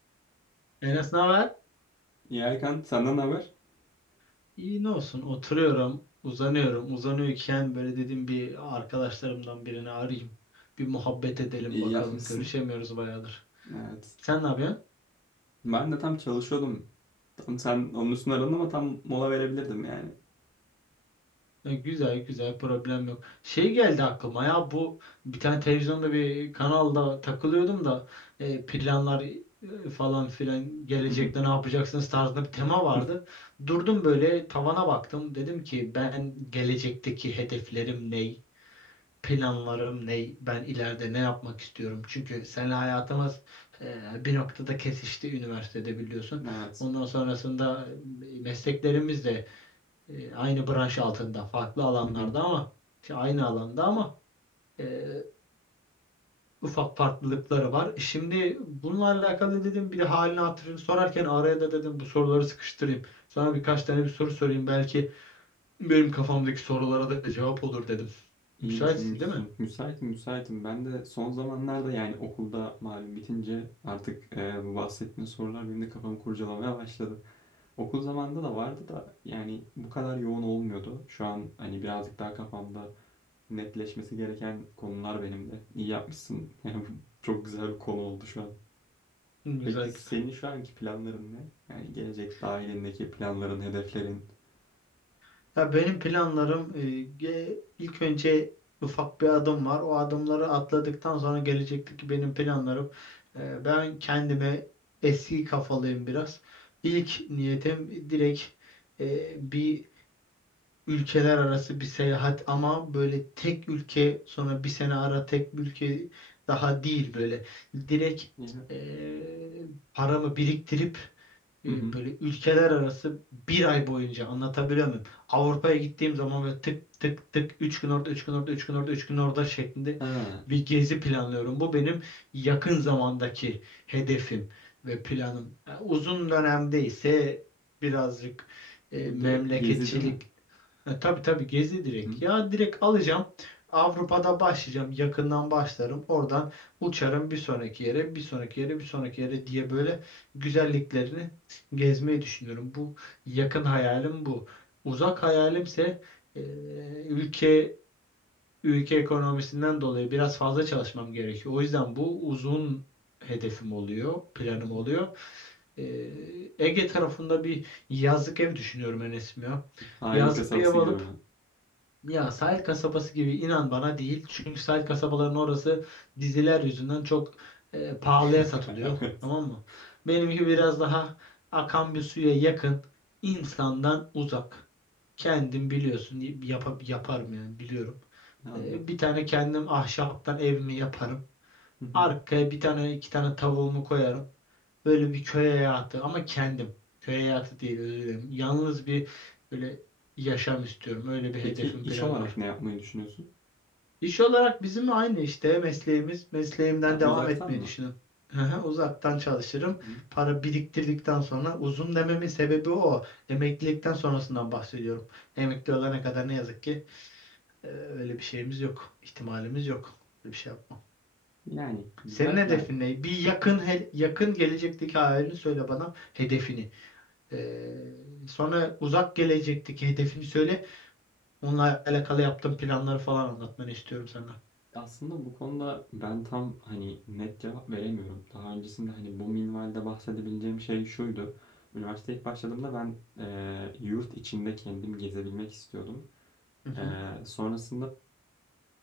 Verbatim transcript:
Enes ne haber? İyi Erkan, senden ne haber? İyi ne olsun oturuyorum, uzanıyorum. Uzanıyorken böyle dedim bir arkadaşlarımdan birini arayayım. Bir muhabbet edelim İyi bakalım. yapmışsın. Görüşemiyoruz bayağıdır. Evet. Sen ne yapıyorsun? Ben de tam çalışıyordum. Tam sen onun üstüne aradın ama tam mola verebilirdim yani. E, güzel güzel, problem yok. Şey geldi aklıma ya, bu bir tane televizyonda bir kanalda takılıyordum da e, planlar e, falan filan, Hı hı. gelecekte ne yapacaksınız tarzında bir tema vardı. Durdum böyle tavana baktım, dedim ki ben gelecekteki hedeflerim ne? Planlarım ne, ben ileride ne yapmak istiyorum. Çünkü seninle hayatımız e, bir noktada kesişti üniversitede, biliyorsun. Evet. Ondan sonrasında e, mesleklerimiz de e, aynı branş altında, farklı Hı hı. alanlarda ama işte aynı alanda ama e, ufak farklılıkları var. Şimdi bununla alakalı dedim bir de halini hatırını sorarken araya da dedim bu soruları sıkıştırayım. Sana birkaç tane bir soru sorayım. Belki benim kafamdaki sorulara da cevap olur dedim. İyi Müsaitsin değil mi? düşünmüşsün. Müsaitim, müsaitim. Ben de son zamanlarda yani okulda malum bitince artık e, bu bahsettiğin sorular benim de kafamı kurcalamaya başladı. Okul zamanında da vardı da yani bu kadar yoğun olmuyordu. Şu an hani birazcık daha kafamda netleşmesi gereken konular benim de. İyi yapmışsın. Yani bu çok güzel bir konu oldu şu an. Peki Güzel güzel. senin şu anki planların ne? Yani gelecek dahilindeki planların, hedeflerin. Ya benim planlarım, e, ge- ilk önce ufak bir adım var. O adımları atladıktan sonra gelecekteki benim planlarım, e, ben kendime eski kafalıyım biraz. İlk niyetim direkt e, bir ülkeler arası bir seyahat, ama böyle tek ülke sonra bir sene ara tek bir ülke daha değil, böyle direkt Yani, e, paramı biriktirip hı hı. e, böyle ülkeler arası bir ay boyunca, anlatabiliyor muyum? Avrupa'ya gittiğim zaman böyle tık tık tık, üç gün orada, üç gün orada, üç gün orada, üç gün orada şeklinde Ha, bir gezi planlıyorum. Bu benim yakın zamandaki hedefim ve planım. Yani uzun dönemde ise birazcık e, bu direkt gezi değil mi? memleketçilik. Ha, tabii tabii, gezi Hı hı. direkt. Ya direkt alacağım. Avrupa'da başlayacağım. Yakından başlarım. Oradan uçarım bir sonraki yere, bir sonraki yere, bir sonraki yere diye böyle güzelliklerini gezmeyi düşünüyorum. Bu yakın hayalim bu. Uzak hayalimse e, ülke ülke ekonomisinden dolayı biraz fazla çalışmam gerekiyor. O yüzden bu uzun hedefim oluyor, Hı planım hı. oluyor. E, Ege tarafında bir yazlık ev düşünüyorum Enes'im ya. Sahil Yazlık bir ev kasabası gibi alıp, mi? ya sahil kasabası gibi inan bana değil. Çünkü sahil kasabaların orası diziler yüzünden çok e, pahalıya satılıyor. Evet. Tamam mı? Benimki biraz daha akan bir suya yakın, insandan uzak. Kendim biliyorsun, yap yaparım yani, biliyorum. E, Anladım. bir tane kendim ahşaptan evimi yaparım. Hı hı. Arkaya bir tane iki tane tavuğumu koyarım. Böyle bir köy hayatı, ama kendim. Köy hayatı değil, özür dilerim. Yalnız bir böyle yaşam istiyorum. Öyle bir Peki hedefim, iş planım olarak var. ne yapmayı düşünüyorsun? İş olarak bizim aynı işte mesleğimiz. Ha, Mesleğimden devam uzaktan etmeyi mı? düşünüyorum. Hı hı, uzaktan çalışırım. Hı. Para biriktirdikten sonra, uzun dememin sebebi o. Emeklilikten sonrasından bahsediyorum. Emekli olana kadar ne yazık ki e, öyle bir şeyimiz yok. İhtimalimiz yok. Öyle bir şey yapmam. Yani Senin güzel yani. hedefin ne? Bir yakın he- yakın gelecekteki hayalini söyle bana, hedefini. Ee, sonra uzak gelecekteki hedefini söyle. Onunla alakalı yaptığın planları falan anlatmanı istiyorum senden. Aslında bu konuda ben tam hani net cevap veremiyorum. Daha öncesinde hani bu minvalde bahsedebileceğim şey şuydu. Üniversiteye ilk başladığımda ben e, yurt içinde kendim gezebilmek istiyordum. Hı hı. E, sonrasında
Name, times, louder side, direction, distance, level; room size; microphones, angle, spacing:
voice 1, 0.8-1.5 4.6-6.0 6.2-10.3 10.8-13.4 14.2-14.7 21.6-33.2 33.6-38.3 39.2-49.6 50.1-52.6 53.0-54.1 54.8-55.2 56.6-65.3 65.8-68.2 68.6-69.4 89.4-89.9 95.6-98.4 98.8-104.6 105.0-108.5 109.0-109.8 110.9-118.1 118.7-121.1 121.6-123.2 123.5-126.7 127.0-129.9 130.5-137.4 137.8-140.1 140.9-154.6 154.8-157.7 158.6-162.8 163.2-170.9 172.0-178.4 178.7-178.9 179.2-182.8 183.2-184.6 185.2-187.9 188.5-191.2 191.9-194.2 194.8-196.7 197.0-199.8 200.2-202.2 204.0-207.9 208.3-217.3 217.6-218.9 219.2-219.9 220.2-220.5 222.1-226.9 227.3-230.9 231.4-234.3 246.6-247.0, left 1 dB, 80° left, 0.8 m, -28 dB
voice 2, 2.3-3.5 11.7-12.5 13.6-14.1 15.6-16.9 17.4-20.2 31.1-31.3 32.9-33.1 46.4-46.8 52.0-52.3 68.6-77.4 77.8-82.9 83.5-88.5 89.6-94.3 118.4-118.6 121.7-122.0 130.0-130.4 138.9-140.2 142.0-142.2 164.6-164.9 169.8-171.2 178.2-178.5 178.8-179.2 179.7-179.8 188.4-188.9 191.8-192.1 201.4-203.3 206.9-207.7 209.8-210.0 221.4-222.6 234.7-246.1 246.7-247.9, equal, 20° left, 0.6 m, -34 dB
2.6 x 2.3 x 2.5 m
head